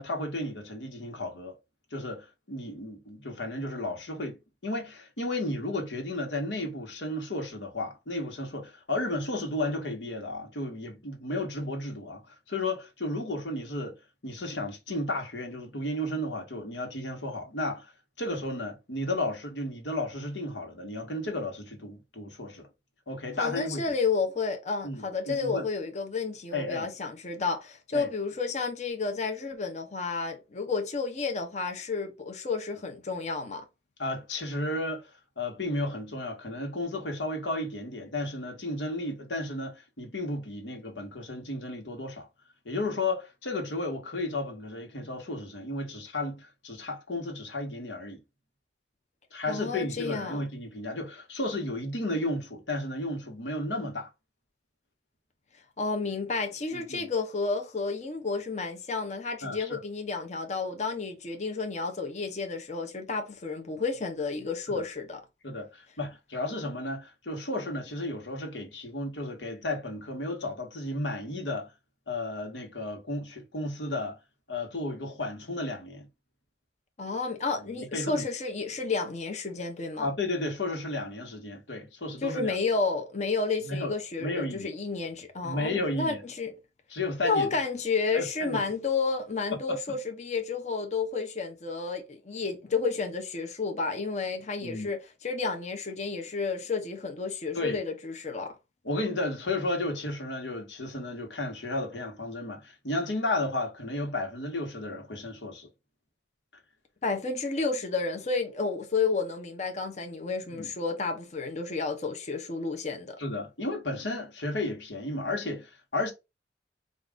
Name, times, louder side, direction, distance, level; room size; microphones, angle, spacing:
voice 1, 0.0-1.5 1.9-14.0 14.2-17.9 18.2-22.7 23.1-23.8 24.8-25.7 26.5-26.9 27.9-28.1 34.0-35.1 35.4-42.3 42.6-48.2 49.3-54.1 56.7-57.1 59.4-59.8 64.7-64.8 65.4-71.7 72.1-74.2 74.5-76.1 77.6-78.2 80.0-82.5 83.6-83.9 84.2-84.7 85.4-86.2 86.9-87.5 88.1-88.6 89.7-89.8 94.6-94.9 97.5-97.8 98.8-105.7 110.5-110.7 113.2-116.1, left 2 dB, 80° left, 1.4 m, -33 dB
voice 2, 23.4-33.6 49.5-50.4 55.8-65.2 77.0-80.1 82.2-86.6 87.2-95.0 95.2-98.5 107.0-113.2, left 4 dB, 40° left, 0.8 m, -31 dB
4.7 x 2.5 x 3.6 m
head